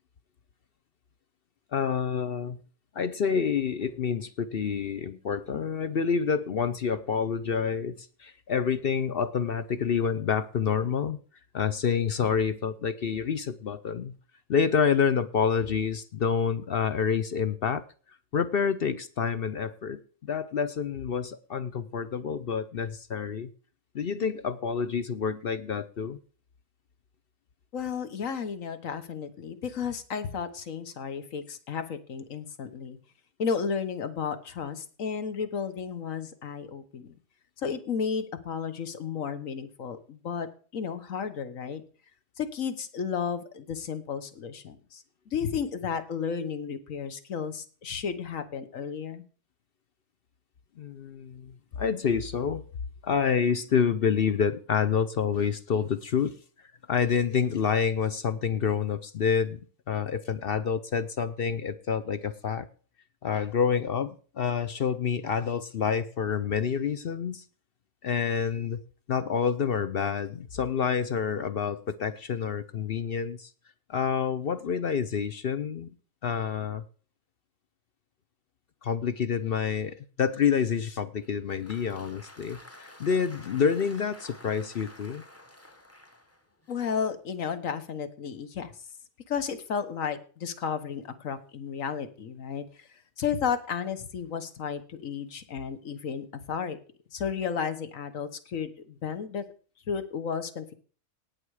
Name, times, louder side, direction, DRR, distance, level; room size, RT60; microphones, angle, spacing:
voice 1, 1.7-2.6 2.9-11.2 11.5-14.1 14.5-17.8 18.3-23.5 23.9-26.2 50.8-52.6 53.0-56.4 56.9-59.6 59.9-62.7 63.2-67.4 68.0-68.8 69.1-73.5 73.9-75.9 76.2-76.8 78.8-85.2, left 6 dB, 55° left, 13 dB, 0.7 m, -28 dB
voice 2, 27.7-33.0 33.4-37.1 37.6-40.5 40.7-41.8 42.4-49.2 86.7-88.7 89.3-96.8 97.1-99.4 99.9-100.7, left 6 dB, 70° left, 11 dB, 1.5 m, -33 dB
Applause, 81.2-87.5, left 1 dB, 10° left, 1.0 m, -51 dB
18.0 x 6.6 x 4.8 m, 0.41 s
omnidirectional pair, 1.4 m